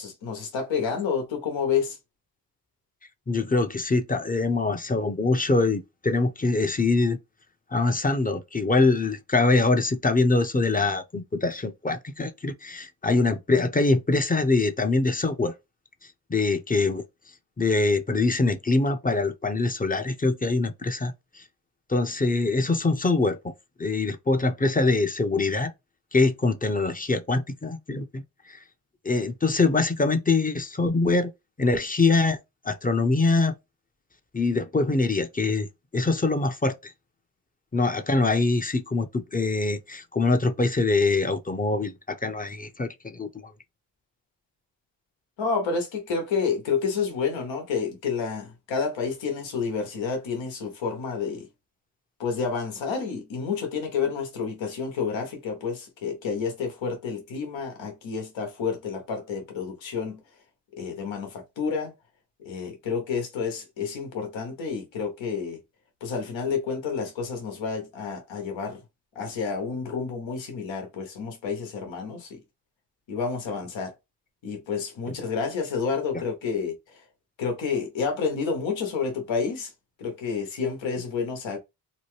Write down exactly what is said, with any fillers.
nos está pegando, ¿o tú cómo ves? Yo creo que sí, está- hemos avanzado mucho y tenemos que eh, seguir avanzando, que igual cada vez ahora se está viendo eso de la computación cuántica. Que hay una, empre- acá hay empresas de, también de software, de que de, predicen el clima para los paneles solares, creo que hay una empresa. Entonces, esos son software, po. Eh, Y después otra empresa de seguridad, que es con tecnología cuántica, creo que. Eh, entonces, básicamente, software, energía, astronomía y después minería, que esos son los más fuertes. No, acá no hay, sí, como, tú, eh, como en otros países de automóvil, acá no hay fábrica de automóvil. No, pero es que creo que, creo que eso es bueno, ¿no? Que, que la, cada país tiene su diversidad, tiene su forma de, pues de avanzar y, y mucho tiene que ver nuestra ubicación geográfica, pues que, que allá esté fuerte el clima, aquí está fuerte la parte de producción eh, de manufactura. Eh, creo que esto es, es importante y creo que pues al final de cuentas las cosas nos va a, a llevar hacia un rumbo muy similar, pues somos países hermanos y, y vamos a avanzar. Y pues muchas gracias, Eduardo, Ya. creo que creo que he aprendido mucho sobre tu país. Creo que siempre es bueno saber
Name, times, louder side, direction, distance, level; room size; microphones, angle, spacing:
voice 1, 0.0-2.0 45.4-51.5 52.2-60.2 60.7-61.9 62.4-65.6 66.0-68.8 69.1-72.4 73.1-73.9 74.4-77.0 77.4-79.7 80.0-81.6, left 5 dB, 85° left, 1.1 m, -29 dB
voice 2, 3.3-7.2 7.7-15.5 16.3-17.0 17.6-21.4 21.9-23.5 23.8-25.7 26.1-28.6 29.0-31.3 31.6-32.4 32.6-33.5 34.3-35.7 35.9-36.9 37.7-43.5, left 3 dB, 20° left, 0.6 m, -24 dB
2.9 x 2.2 x 3.1 m
supercardioid pair, 45°, 44 cm